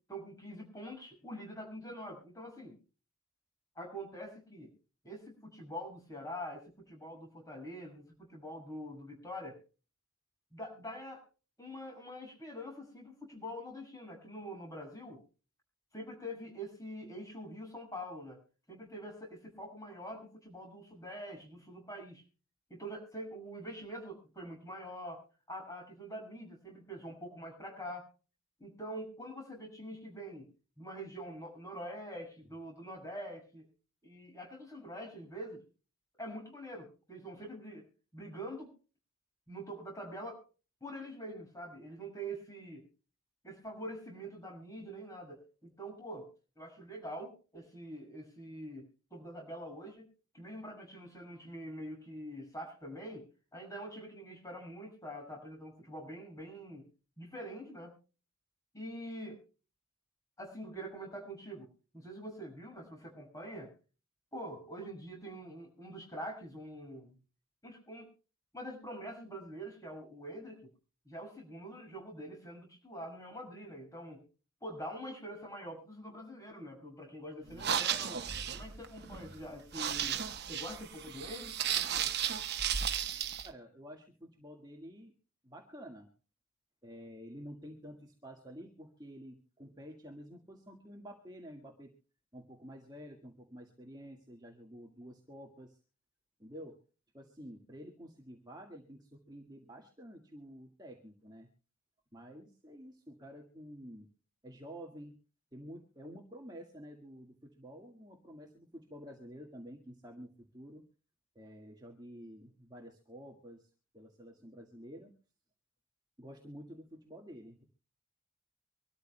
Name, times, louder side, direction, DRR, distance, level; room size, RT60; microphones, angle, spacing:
voice 1, 0.1-2.8 3.7-4.7 5.0-9.6 10.5-11.2 11.6-15.2 15.9-18.4 18.7-22.2 22.7-25.2 25.5-28.0 28.6-30.5 30.8-33.6 34.0-35.6 36.2-37.8 38.1-38.7 39.5-40.4 40.8-42.8 43.4-46.3 46.6-50.1 50.3-53.3 53.5-56.8 57.2-57.9 58.7-59.4 60.4-61.7 61.9-63.7 64.3-67.2 67.6-68.1 68.5-70.7 71.0-74.2 74.6-78.2 78.5-82.1, equal, 15° left, 1 dB, 6.3 m, -45 dB
sound 1, 77.5-83.5, right 8 dB, 50° right, 1.1 m, -34 dB
voice 2, 83.4-85.1 85.4-86.1 86.8-91.9 92.3-95.8 96.4-96.8 97.1-101.5 102.1-104.1 104.4-105.1 105.5-110.8 111.3-115.2 116.2-117.6, equal, 20° right, 1 dB, 1.7 m, -50 dB
25.0 x 13.0 x 2.2 m, 0.36 s
head